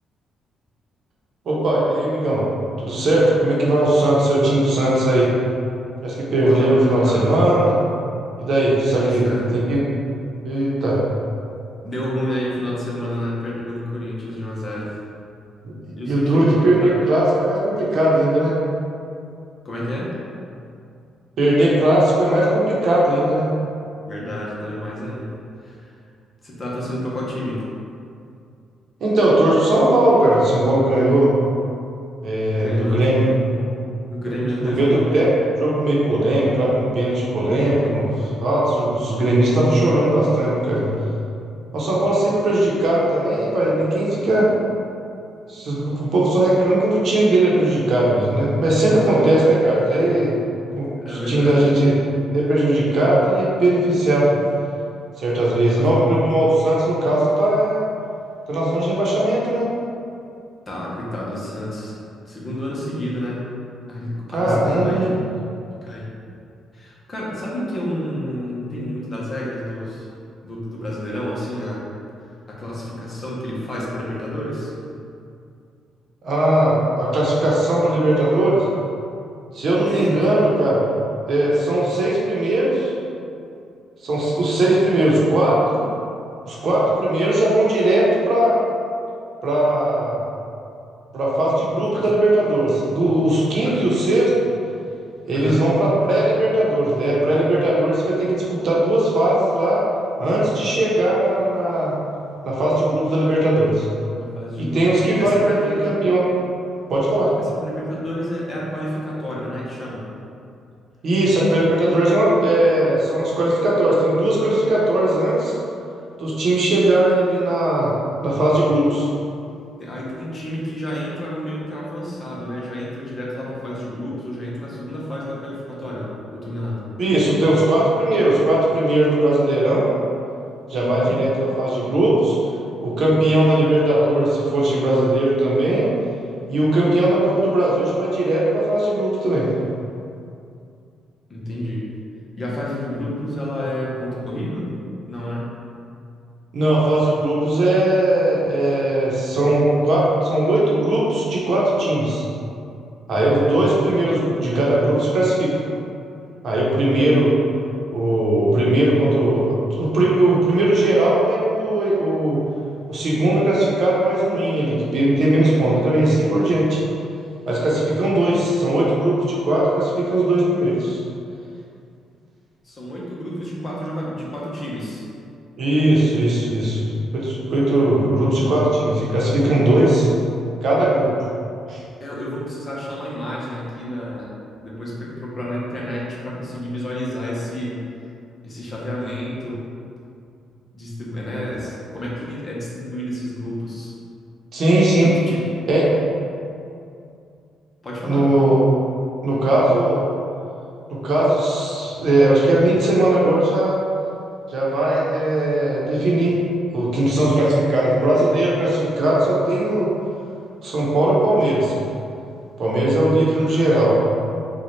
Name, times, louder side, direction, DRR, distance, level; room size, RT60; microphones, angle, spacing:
voice 1, 1.4-2.4 2.8-5.3 6.0-7.8 8.4-9.2 9.5-9.8 10.4-11.0 15.6-18.5 21.4-23.5 29.0-31.3 32.2-33.3 34.6-40.9 41.7-44.5 45.5-50.4 50.7-51.9 52.3-54.4 55.2-57.8 58.5-59.7 64.3-65.1 76.2-78.7 79.5-80.8 81.3-82.9 84.0-85.8 86.5-88.6 89.4-90.2 91.1-94.3 95.2-99.8 100.2-101.9 102.4-103.9 104.6-106.2 106.9-107.3 111.0-115.6 116.2-117.9 118.2-119.1 127.0-129.9 130.7-132.4 132.8-135.9 136.5-139.5 146.5-152.2 153.1-155.5 156.4-157.3 157.9-162.4 162.9-166.8 167.5-171.0 175.6-176.8 177.1-180.1 180.6-181.1 181.7-181.8 194.5-195.1 195.7-195.9 198.0-198.7 199.2-200.1 200.9-203.8 204.5-206.4 206.7-209.9 210.6-211.7 212.6-213.9, right 1 dB, 60° right, -5 dB, 0.8 m, -18 dB
voice 2, 6.4-7.4 9.0-9.5 11.8-15.0 15.9-16.9 19.6-20.1 24.1-25.9 26.4-27.6 32.5-33.6 34.1-35.1 48.8-49.5 51.0-51.6 55.7-56.1 60.7-62.0 62.3-63.4 63.9-65.1 65.7-66.1 66.7-70.1 70.4-71.8 72.5-74.7 79.8-80.3 91.7-92.1 93.6-93.8 95.3-95.6 104.1-104.9 105.2-106.0 107.4-110.0 119.8-126.8 130.8-131.2 141.3-141.9 142.4-144.7 145.0-145.5 172.6-175.1 182.0-184.3 184.6-187.8 188.4-189.6 190.7-193.9 195.0-195.4 197.8-198.3, equal, 35° left, -5 dB, 0.9 m, -29 dB
4.1 x 2.4 x 3.2 m, 2.5 s
cardioid pair, 90°, 0 cm